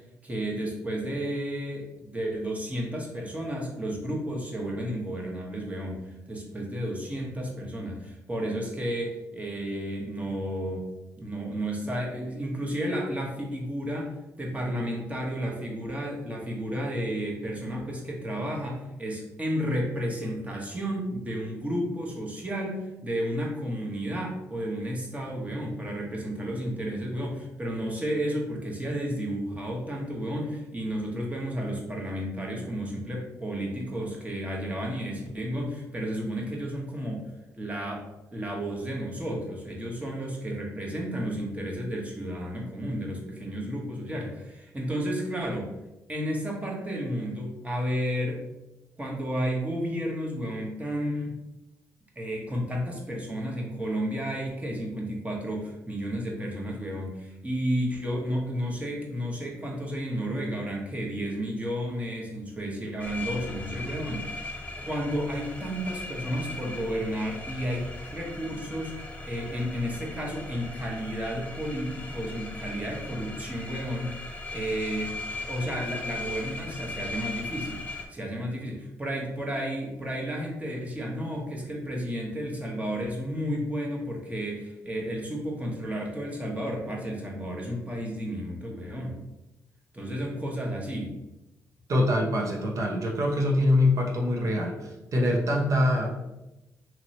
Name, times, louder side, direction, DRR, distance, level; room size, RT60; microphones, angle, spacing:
voice 1, 0.2-10.8 11.2-14.1 14.4-37.2 37.5-45.7 46.1-48.4 49.0-51.4 52.2-68.9 69.2-77.8 78.1-89.2 89.9-91.1, equal, 20° right, -2 dB, 0.9 m, -32 dB
sound 1, 63.0-78.1, left 2 dB, 25° left, 0.6 m, -38 dB
voice 2, 91.9-96.1, left 1 dB, 60° right, 0 dB, 0.7 m, -24 dB
3.0 x 2.9 x 2.7 m, 0.97 s
cardioid pair, 70°, 6 cm